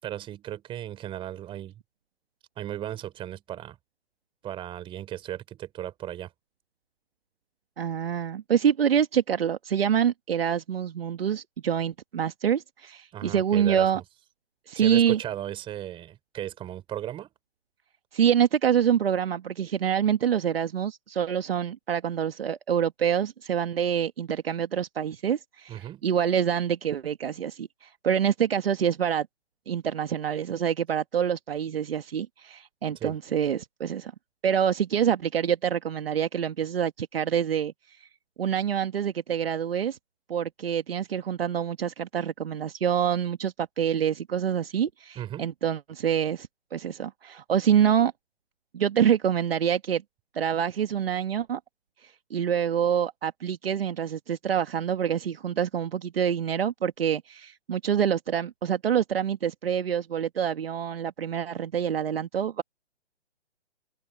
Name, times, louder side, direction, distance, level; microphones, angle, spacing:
voice 1, 0.0-1.8 2.6-3.8 4.4-6.3 13.1-14.0 14.8-17.3 25.7-26.0 33.0-33.1 45.2-45.5, right 12 dB, 15° right, 5.6 m, -35 dB
voice 2, 7.8-14.0 14.7-15.2 18.1-29.3 29.7-34.1 34.4-37.7 38.4-40.0 40.3-48.1 48.7-50.0 50.3-51.6 52.3-62.6, right 8 dB, 55° right, 1.7 m, -26 dB
hypercardioid pair, 145°, 35 cm